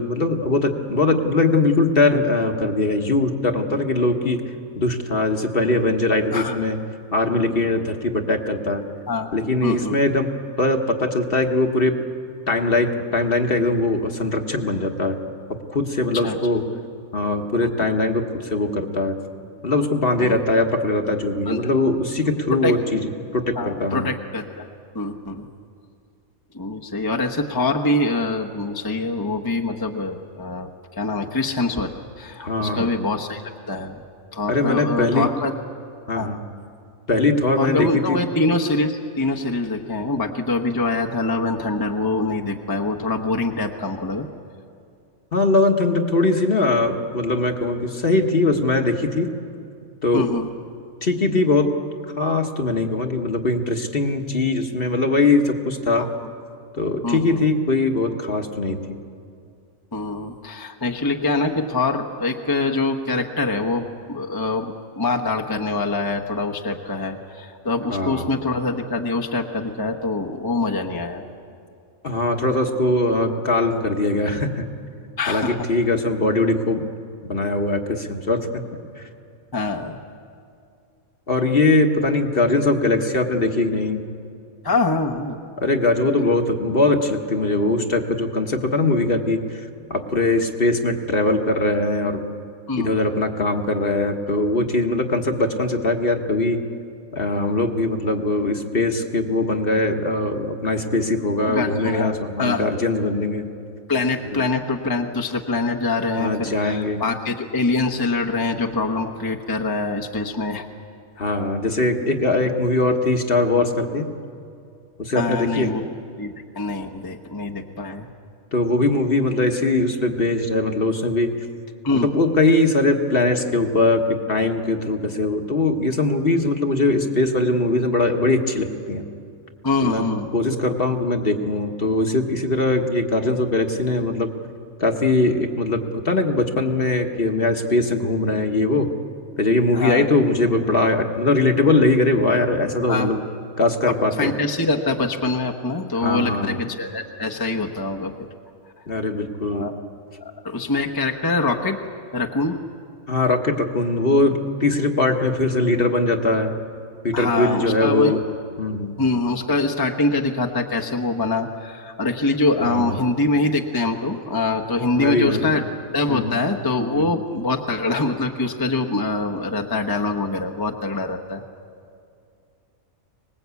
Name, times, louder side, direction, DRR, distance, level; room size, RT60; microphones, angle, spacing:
voice 1, 0.0-4.4 4.7-6.8 7.1-8.8 9.3-10.3 10.6-12.0 12.5-15.2 15.7-16.7 17.1-19.2 19.6-23.0 23.3-24.1 32.4-32.9 34.5-35.3 36.1-36.4 37.1-38.2 45.3-49.3 50.0-50.3 51.0-51.7 52.2-56.1 56.7-58.8 67.9-68.3 72.0-74.7 75.3-76.9 77.3-78.6 79.0-79.1 81.3-84.0 85.6-89.6 89.9-92.3 92.8-96.7 97.1-103.5 104.3-104.4 106.2-107.0 111.2-114.1 115.0-115.7 118.5-121.3 121.9-129.1 129.8-130.0 130.3-134.3 134.8-138.9 139.4-143.2 143.6-144.3 146.0-146.6 148.9-149.7 153.1-156.5 157.0-158.2 158.6-158.9 162.6-163.0 164.9-165.5 166.1-166.3 166.9-167.1, left 2 dB, 40° left, 4 dB, 1.5 m, -21 dB
voice 2, 9.6-10.0 16.2-16.4 17.6-17.9 20.2-20.4 21.5-21.6 22.5-22.8 23.6-24.7 24.9-25.5 26.5-31.9 32.2-34.0 34.3-35.5 36.1-36.3 37.6-44.3 50.1-50.5 56.2-56.3 57.0-57.5 59.9-71.2 75.2-75.5 79.5-80.0 84.6-85.4 86.2-86.3 92.7-92.9 101.5-102.7 103.9-110.7 115.1-115.8 116.2-118.1 121.8-122.1 129.6-130.4 139.7-140.1 142.9-143.1 144.2-148.1 149.5-149.7 150.2-151.8 152.1-152.6 157.1-158.1 159.0-165.6 165.9-171.4, left 3 dB, 15° left, 2 dB, 0.9 m, -24 dB
24.5 x 20.0 x 8.3 m, 2.4 s
omnidirectional pair, 1.5 m